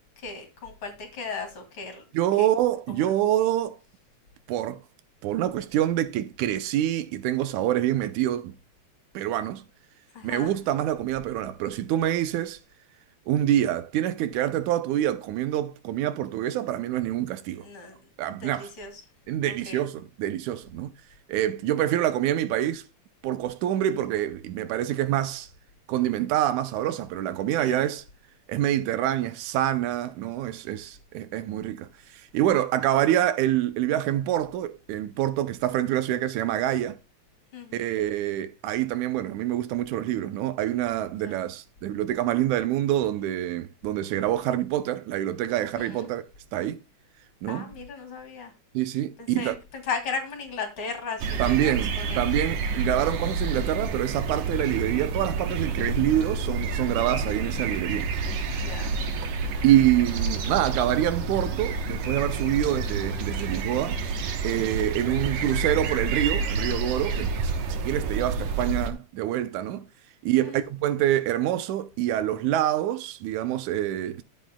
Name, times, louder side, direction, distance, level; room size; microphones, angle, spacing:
voice 1, 0.2-2.0 2.4-2.5 3.0-3.1 10.1-10.5 17.6-18.0 18.2-19.0 19.4-19.8 27.6-27.8 37.5-37.9 41.2-41.4 45.6-46.1 47.5-48.5 49.2-52.3 58.6-59.0 60.4-60.9 70.4-70.6, left 4 dB, 45° left, 3.0 m, -37 dB
voice 2, 2.1-3.8 4.5-4.8 5.2-8.6 9.1-9.6 10.2-12.6 13.3-17.6 18.2-18.7 19.3-20.9 21.3-22.8 23.2-25.5 25.9-28.0 28.5-37.0 37.7-46.3 46.5-46.8 47.4-47.7 48.7-49.6 51.4-58.1 59.6-64.0 64.4-67.3 67.7-69.9 70.2-74.2, right 12 dB, 85° right, 2.1 m, -26 dB
sound 1, 51.2-68.9, right 4 dB, 65° right, 2.1 m, -29 dB
14.0 x 8.1 x 2.2 m
omnidirectional pair, 3.3 m